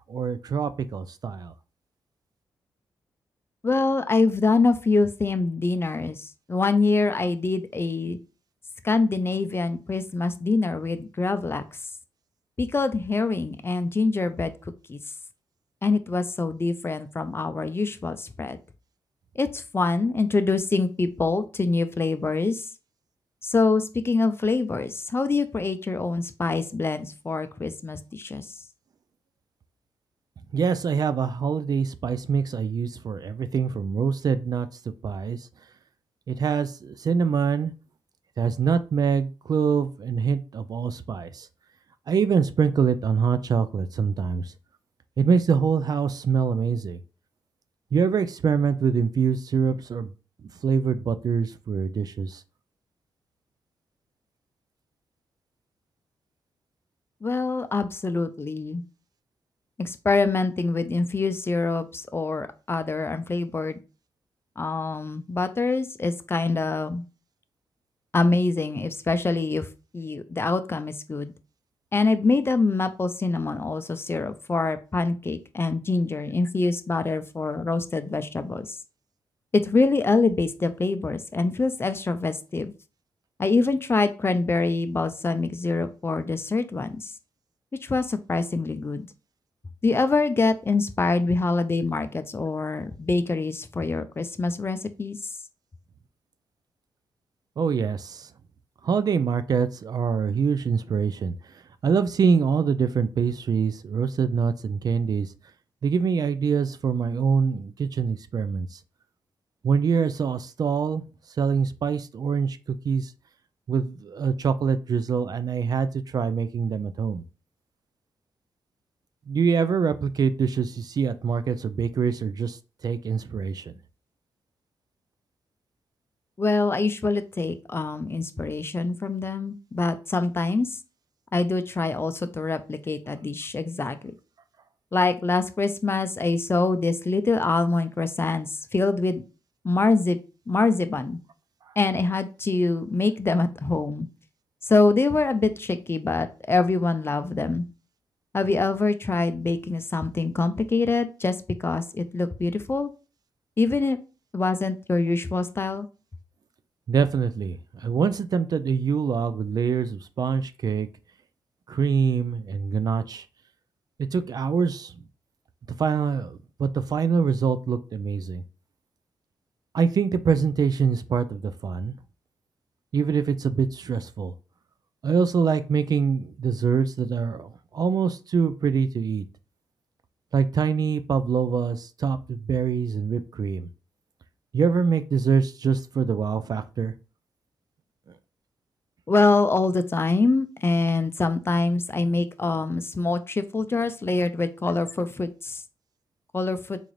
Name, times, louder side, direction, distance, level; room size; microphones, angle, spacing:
voice 1, 0.1-1.5 30.5-34.7 35.0-35.5 36.3-37.7 38.4-41.5 42.1-44.5 45.2-47.0 47.9-50.1 50.6-52.4 97.6-98.3 98.8-101.4 101.8-105.3 105.8-108.8 109.6-111.0 111.4-113.1 113.7-117.2 119.3-122.6 122.8-123.7 156.9-160.9 161.7-163.3 164.1-164.9 165.8-168.4 169.7-171.9 172.9-174.3 175.0-179.2 180.3-183.7 184.5-186.9, right 6 dB, 55° right, 0.4 m, -24 dB
voice 2, 3.6-8.2 8.8-11.6 12.6-14.5 14.9-15.0 15.8-18.6 19.4-22.7 23.4-28.5 57.2-58.8 59.8-63.8 64.6-67.0 68.1-69.7 69.9-71.3 71.9-78.8 79.5-82.7 83.4-87.1 87.8-89.1 89.8-95.2 126.4-130.8 131.3-134.0 134.9-139.2 139.6-140.2 140.5-141.2 141.8-144.1 144.6-147.6 148.3-151.3 151.6-152.9 153.6-154.0 154.3-155.9 189.1-195.6 196.3-196.8, left 3 dB, 30° left, 0.4 m, -25 dB
3.7 x 2.5 x 3.1 m
supercardioid pair, 55°, 8 cm